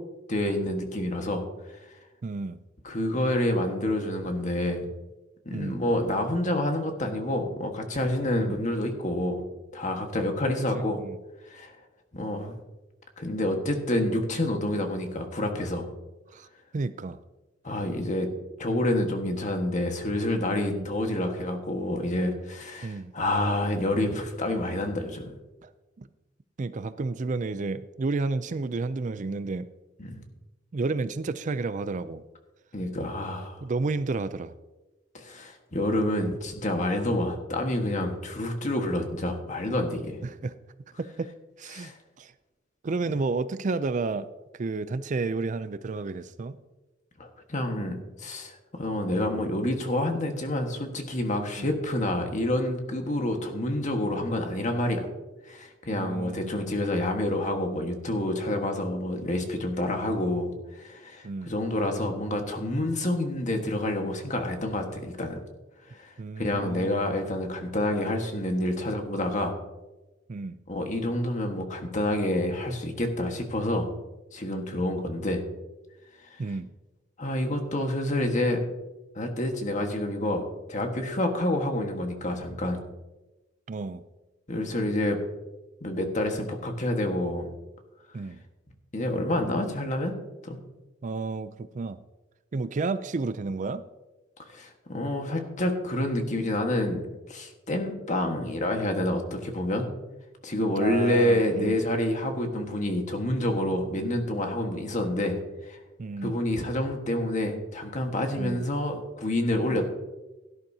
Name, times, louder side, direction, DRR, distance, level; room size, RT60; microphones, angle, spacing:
voice 1, 0.3-1.4 2.8-4.9 5.4-9.4 9.7-11.0 11.5-11.7 12.1-12.5 13.2-15.9 17.6-18.3 18.6-25.3 30.0-30.2 32.7-33.6 35.1-40.2 41.7-42.0 47.2-55.1 55.5-65.4 65.9-69.5 70.7-73.9 74.3-75.4 77.2-78.6 79.1-80.4 80.7-82.8 84.5-85.2 85.8-87.5 88.9-90.1 90.4-90.6 94.5-99.9 100.4-105.4 105.7-105.8 106.2-109.9, left 1 dB, 40° left, 4 dB, 1.5 m, -28 dB
voice 2, 2.2-2.6 5.5-5.8 8.4-8.6 10.5-11.2 16.3-16.5 16.7-17.2 20.7-20.9 22.8-23.1 25.6-25.7 26.0-26.1 26.6-29.7 30.7-32.2 33.6-34.5 40.2-40.5 41.0-41.3 41.6-41.9 42.2-42.3 42.8-44.3 44.6-46.6 51.6-51.7 55.9-56.5 59.9-60.0 61.2-61.5 66.2-67.0 70.3-70.6 76.4-76.7 83.7-84.0 88.1-88.4 91.0-92.0 92.5-93.8 100.8-101.8 106.0-106.3 108.4-108.7 109.5-109.8, right 3 dB, 40° right, 13 dB, 0.4 m, -31 dB
17.0 x 10.5 x 2.8 m, 1.1 s
head